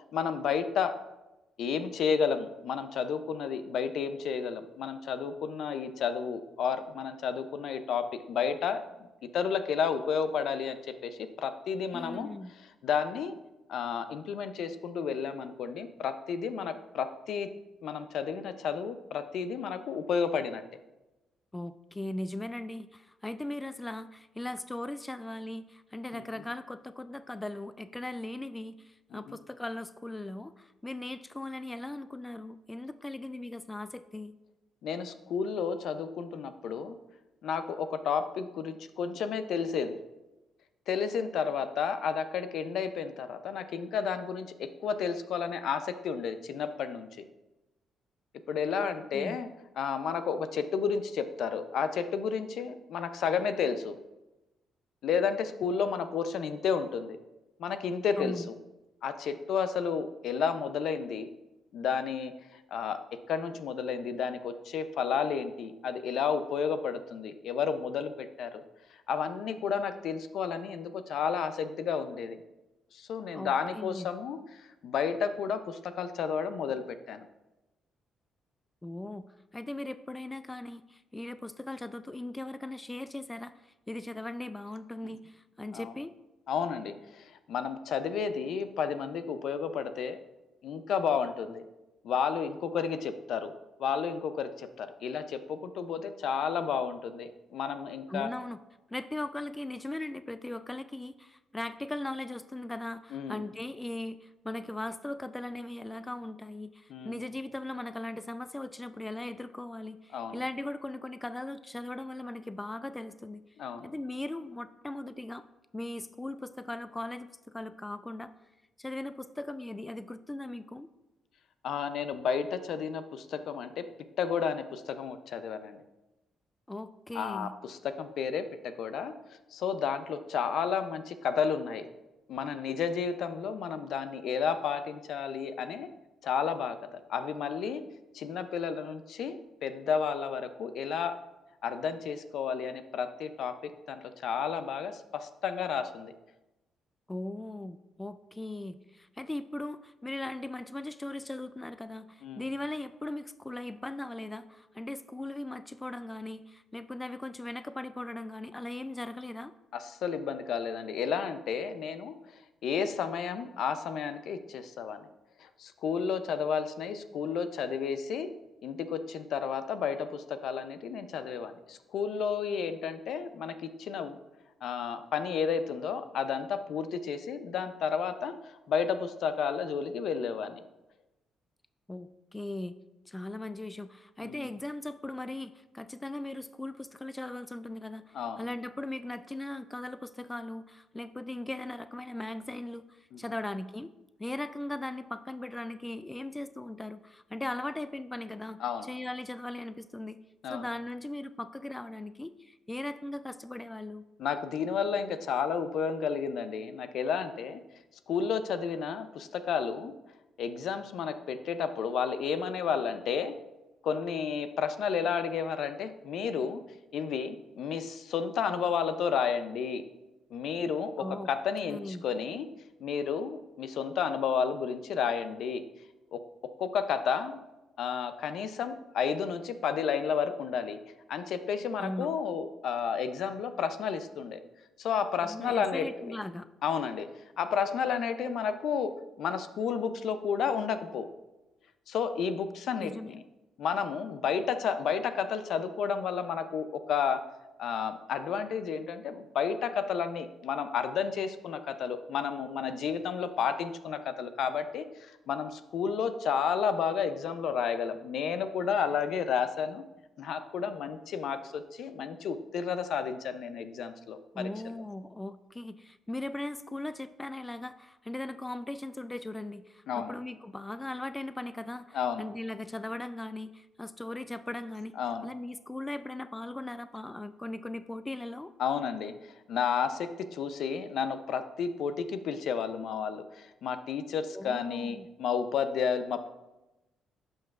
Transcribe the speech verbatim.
మనం బయట ఏం చేయగలం? మనం చదువుకున్నది బయట ఏం చేయగలం? మనం చదువుకున్న ఈ చదువు ఆర్ మనం చదువుకున్న ఈ టాపిక్ బయట ఇతరులకెలా ఉపయోగపడాలి అని చెప్పేసి ప్రతీదీ మనము హ్మ్. దాన్ని ఆహ్, ఇంప్లిమెంట్ చేసుకుంటూ వెళ్ళామనుకోండి. ప్రతీదీ మనకు ప్రతి మనం చదివిన చదువు ప్రతీదీ మనకు ఉపయోగపడినట్టే. ఓకే. నిజమేనండి. అయితే మీరసల ఇలా స్టోరీస్ చదవాలి అంటే హుహు. రకరకాల కొత్త కొత్త కథలు ఎక్కడ లేనివి ఆహ్, హుహు. పుస్తకాల్లో, స్కూల్‌లో మీరు నేర్చుకోవాలని ఎలా అనుకున్నారు? ఎందుకు కలిగింది మీకసల ఆసక్తి? నేను స్కూల్లో చదువుకుంటున్నప్పుడు నాకు ఒక టాపిక్ గురించి కొంచెమే తెలిసేది. తెలిసిన తర్వాత అదక్కడికి ఎండ్ అయిపోయిన తర్వాత నాకింకా దాని గురించి ఎక్కువ తెలుసుకోవాలనే ఆసక్తి ఉండేది చిన్నప్పటి నుంచి. ఇప్పుడెలా అంటే ఓకే. ఆహ్, మనకు ఒక చెట్టు గురించి చెప్తారు. ఆ చెట్టు గురించి మనకు సగమే తెలుసు. లేదంటే స్కూల్లో మన పోర్షన్ ఇంతే ఉంటుంది. మనకింతే అవును. తెలుసు. ఆ చెట్టు అసలు ఎలా మొదలైంది? దాని ఆహ్, ఎక్కడి నుంచి మొదలైంది? దానికొచ్చే ఫలాలేంటి? అది ఎలా ఉపయోగపడుతుంది? ఎవరు మొదలుపెట్టారు? అవన్నీ కూడా నాకు తెలుసుకోవాలని ఎందుకో చాలా ఆసక్తిగా ఉండేది. సో, నేను దాని ఓకే. కోసము బయట కూడా పుస్తకాలు చదవడం మొదలుపెట్టాను. ఓహ్! అయితే మీరెప్పుడైనా కానీ ఈ పుస్తకాలు చదువుతూ ఇంకెవరికన్నా షేర్ చేసారా? ఇది చదవండి బావుంటుంది అని చెప్పి? అవును. అవునండి. మనం చదివేది పది మందికి ఉపయోగపడితే ఇంకా బావుంటుంది. వాళ్ళు ఇంకొకరికి చెప్తారు. వాళ్ళు ఇంకొకరికి చెప్తారు. ఇలా చెప్పుకుంటూ పోతే చాలా బావుంటుంది. మనం ఇంకా అవునవును. ప్రతి ఒక్కళ్ళకి నిజమేనండి. ప్రతి ఒక్కళ్ళకి ప్రాక్టికల్ నాలెడ్జ్ ఒస్తుంది కదా! హ్మ్. అంటే ఈ మనకి వాస్తవ కథలనేవి ఎలాగా ఉంటాయి? హ్మ్. నిజ జీవితంలో మనకలాంటి సమస్య వచ్చినప్పుడు ఎలా ఎదుర్కోవాలి? అవును. ఇలాంటివి కూడా కొన్ని కొన్ని కథలు చదవడం వల్ల మనకి బాగా తెలుస్తుంది. అవును. అయితే మీరు మొట్టమొదటిగా మీ స్కూల్ పుస్తకాలు, కాలేజీ పుస్తకాలు కాకుండా చదివిన పుస్తకం ఏది? అది గుర్తుందా మీకు? ఆ! నేను బయట చదివిన పుస్తకం అంటే 'పిట్టగోడ' అనే పుస్తకం ఒకటి చదివానండి. ఓకే. ఆ పుస్తకం పేరే 'పిట్టగోడ'. సో, దాంట్లో చాలా మంచి కథలున్నాయి. మన నిజ జీవితంలో మనం దాన్ని ఎలా పాటించాలి అనే చాలా బాగా కథ. అవి మళ్ళీ చిన్న పిల్లల నుంచి పెద్దవాళ్ళ వరకు ఎలా అర్థం చేసుకోవాలి అనే ప్రతి టాపిక్ దాంట్లో చాలా బాగా స్పష్టంగా రాసుంది. ఓహ్! ఓకే. అయితే ఇప్పుడు మీరిలాంటి మంచి మంచి స్టోరీస్ చదువుతున్నారు కదా! హ్మ్. దీనివల్ల ఎప్పుడు మీకు స్కూల్‌లో ఇబ్బందవ్వలేదా? అంటే స్కూల్‌వి మర్చిపోవడం గానీ, లేకపోతే అవి కొంచెం వెనక పడిపోవడం గానీ అలా ఏం జరగలేదా? అస్సలు ఇబ్బంది కాలేదండి. ఎలా అంటే నేను ఏ సమయం ఆ సమయానికే ఇచ్చేసేవాడిని. స్కూల్లో చదవాల్సినయి స్కూల్లో చదివేసి ఇంటికొచ్చిన తర్వాత బయట పుస్తకాలన్నిటివి నేను చదివేవాడిని. స్కూల్లోయి ఏంటంటే మనకిచ్చిన ఆహ్, పని ఏదైతుందో అదంతా పూర్తి చేసి దాని తర్వాత బయట పుస్తకాల జోలికి వెళ్ళేవాడిని. ఓకే. చాలా మంచి విషయం. అయితే హ్మ్. ఎగ్జామ్స్ అప్పుడు మరి ఖచ్చితంగా మీరు స్కూల్ పుస్తకాలే చదవాల్సుంటుంది కదా! అవును. అలాంటప్పుడు మీకు నచ్చిన కథల పుస్తకాలు, లేకపోతే ఇంకేదైనా రకమైన మ్యాగజైన్‌లు హుహు. చదవడానికి ఏ రకంగా దాన్ని పక్కన పెట్టడానికి ఏం చేస్తూ ఉంటారు? అంటే అలవాటయిపోయిన పని కదా! అవును. చేయాలి, చదవాలి అనిపిస్తుంది. సో, అవును. దాని నుంచి మీరు పక్కకి రావడానికి ఏ రకంగా కష్టపడేవాళ్ళు? నాకు దీనివల్ల ఇంకా చాలా ఉపయోగం కలిగిందండి. నాకెలా అంటే, స్కూల్లో చదివిన పుస్తకాలు ఎగ్జామ్స్ మనకు పెట్టేటప్పుడు వాళ్ళు ఏమనేవాళ్ళంటే, కొన్ని ప్రశ్నలెలా అడిగేవారంటే, "మీరు ఇవి మీ సొంత అనుభవాలతో రాయండి. మీరు ఒక కథని ఓకే. ఎంచుకొని, మీరు మీ సొంత అనుభవాల గురించి రాయండి. ఒక్ ఒక్కొక్క కథ ఆహ్, కనీసం ఐదు నుంచి పది లైన్‌ల వరకుండాలి." అని చెప్పేసి మనకు అవును. ఆహ్, ఎగ్జామ్‌లో ప్రశ్నలిస్తుండే. సో, ఆ హ్మ్. ఎస్సే రైటింగ్ ప్రశ్నలనేటివి లాగా. అవునండి. ఆ ప్రశ్నలనేటివి మనకు మన స్కూల్ బుక్స్‌లో కూడా ఉండకపోవు. సో, ఈ బుక్స్ నిజమే. అన్నిటిని మనము బయట చ బయట కథలు చదువుకోవడం వల్ల మనకు ఒక ఆహ్, అడ్వాంటేజ్ ఏంటంటే, బయట కథలన్నీ మనం అర్థం చేసుకున్న కథలు, మనము మన జీవితంలో పాటించుకున్న కథలు కాబట్టి, మనం స్కూల్లో చాలా బాగా ఎగ్జామ్‌లో రాయగలం. నేను కూడా అలాగే రాసాను. నాకు కూడా మంచి మార్క్సొచ్చి, మంచి ఉత్తీర్ణత సాధించాను నేను ఎగ్జామ్స్‌లో, పరీక్షలో. ఓహ్! ఓకే. మీరెప్పుడైనా స్కూల్‌లో చెప్పారా ఇలాగా? అంటే ఏదైనా కాంపిటీషన్స్ ఉంటాయి చూడండి. అప్పుడు అవును. మీకు బాగా అలవాటైన పని కదా! అవును. అంటే ఇలాగ చదవడం గానీ, ఆ స్టోరీ చెప్పడం గానీ, అవును. అలా మీ స్కూల్‌లో ఎప్పుడైనా పాల్గొన్నారా? పా కొన్ని కొన్ని పోటీలలో? అవునండి. నా ఆసక్తి చూసి నన్ను ప్రతి పోటీకి పిలిచేవాళ్ళు మా వాళ్ళు. మా టీచర్స్ కానీ, ఓహ్! మా ఉపాధ్యాయులు, మా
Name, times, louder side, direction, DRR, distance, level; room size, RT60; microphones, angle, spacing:
voice 1, 0.1-0.9 1.6-8.8 9.2-12.3 12.8-13.3 13.7-17.5 17.8-20.6 26.1-26.2 29.1-29.4 34.8-37.0 37.4-40.0 40.9-47.3 48.5-49.5 49.8-54.0 55.0-57.2 57.6-58.4 59.0-61.3 61.7-63.0 63.3-68.6 69.1-72.4 72.9-77.2 85.7-85.9 86.5-90.2 90.6-91.6 92.0-93.5 93.8-98.3 103.1-103.4 106.9-107.2 110.1-110.4 113.6-113.9 121.6-123.8 124.2-125.8 127.1-129.1 129.5-131.9 132.3-135.9 136.2-137.8 138.1-141.2 141.6-146.1 152.2-152.4 159.7-165.1 165.4-168.3 168.6-174.2 174.6-180.6 184.2-184.5 188.1-188.4 193.1-193.2 198.6-198.9 200.4-200.7 204.2-207.6 208.1-209.9 210.4-213.3 213.8-216.6 216.9-219.8 220.3-222.5 222.8-225.6 226.1-226.2 226.6-227.4 227.8-230.8 231.1-234.4 234.8-236.2 236.6-237.1 237.4-238.9 239.2-241.1 241.9-243.2 243.6-247.2 247.6-259.8 260.2-264.5 269.9-270.1 271.9-272.2 275.0-275.3 278.6-286.3, left 6 dB, 75° left, 10 dB, 0.5 m, -32 dB
voice 2, 11.9-12.5 21.5-34.3 48.8-49.4 58.2-58.5 73.3-74.1 78.8-79.2 79.5-86.1 98.1-98.6 98.9-113.4 113.8-115.5 115.7-118.3 118.8-120.9 126.7-127.5 147.1-159.5 181.9-182.7 183.1-193.9 194.2-200.2 200.5-204.0 221.0-221.3 221.7-222.0 231.8-232.1 235.2-236.5 242.8-243.1 264.3-274.9 275.2-278.5 284.3-285.1, left 2 dB, 15° left, 12 dB, 0.3 m, -39 dB
11.5 x 5.3 x 2.4 m, 1.0 s
cardioid pair, 90°, 0 cm